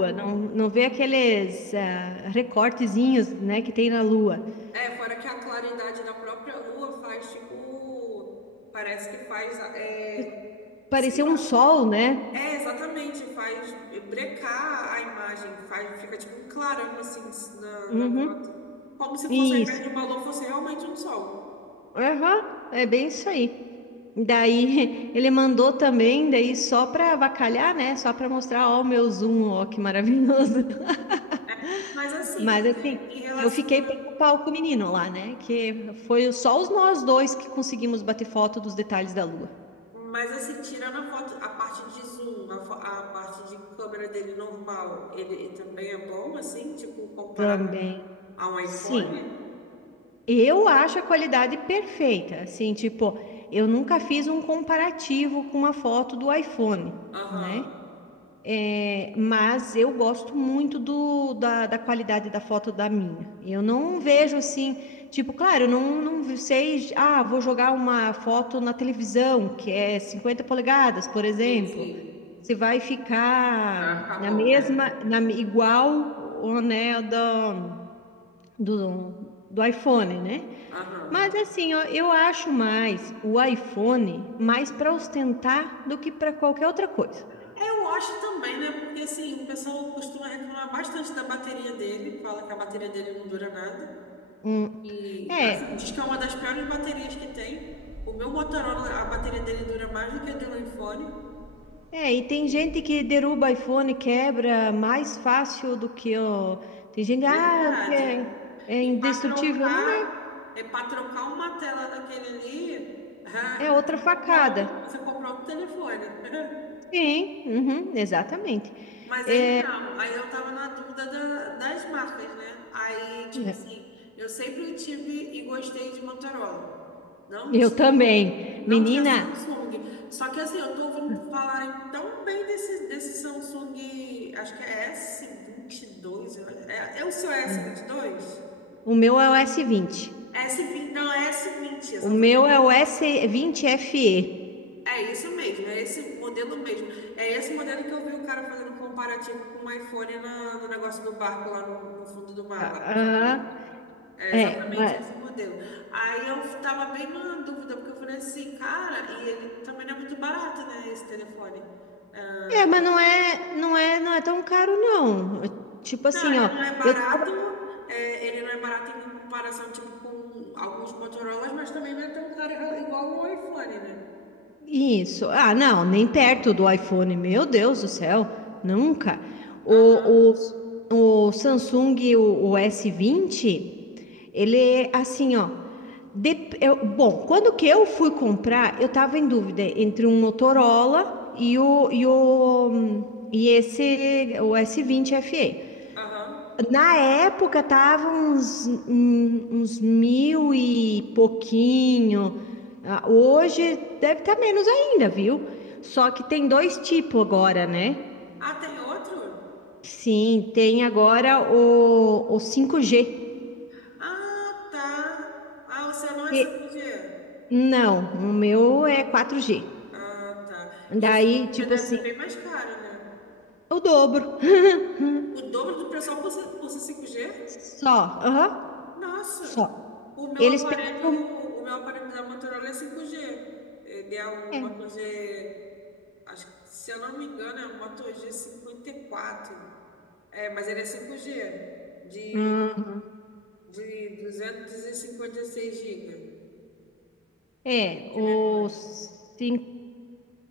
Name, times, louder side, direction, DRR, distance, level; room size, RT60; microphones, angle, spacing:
voice 1, 0.0-4.4 10.9-12.2 17.9-18.3 19.3-19.7 21.9-22.4 22.7-23.5 24.2-31.9 32.4-33.0 33.4-33.8 34.2-39.5 47.4-48.0 48.9-49.1 50.3-53.1 53.5-56.9 57.3-57.6 58.4-64.8 65.1-71.9 72.5-73.9 74.2-77.8 78.6-79.1 79.5-80.4 81.1-87.1 94.4-94.7 95.3-95.6 101.9-106.6 107.0-108.2 108.7-110.0 113.6-114.7 116.9-118.6 119.3-119.6 123.3-123.6 127.5-128.3 128.7-129.2 137.5-137.6 138.9-140.1 142.0-144.3 152.6-153.4 154.3-155.0 162.5-165.5 165.9-166.5 166.8-167.2 174.6-178.3 178.6-179.2 179.7-180.5 180.9-183.6 184.3-185.5 186.1-193.1 193.3-195.5 196.6-202.3 202.8-205.4 205.8-208.0 209.8-213.1 216.3-216.4 217.5-219.6 220.9-222.0 223.7-225.2 227.8-228.5 229.6-229.7 230.4-230.6 231.0-231.2 234.5-234.7 242.3-243.0 247.7-249.1 249.4-249.6, left 3 dB, 40° left, 13 dB, 0.5 m, -21 dB
voice 2, 4.7-8.3 8.7-10.3 11.0-11.4 12.3-18.3 19.0-21.3 31.9-33.9 39.9-47.7 48.4-49.3 57.1-57.7 71.4-72.1 73.8-74.7 80.7-81.2 87.6-93.9 94.8-97.6 98.1-101.1 102.4-102.6 107.2-108.1 108.6-110.1 110.5-112.8 113.2-113.8 114.1-116.5 119.1-123.8 124.2-126.7 127.3-127.7 128.6-138.4 140.3-142.3 144.9-152.8 153.2-153.4 154.2-161.7 162.1-162.8 166.1-167.6 167.9-174.0 179.7-180.2 196.0-196.4 208.4-209.4 213.7-215.3 215.7-217.1 219.9-221.1 221.5-223.0 225.3-227.4 229.0-229.6 230.2-233.4 233.8-235.5 236.3-236.4 236.7-239.6 240.3-241.6 242.0-242.6 243.7-246.3 247.8-248.8, left 2 dB, 80° left, 2 dB, 2.2 m, -32 dB
sound 1, 95.4-102.8, equal, 30° right, 1.8 m, -42 dB
22.0 x 13.5 x 8.7 m, 2.6 s
head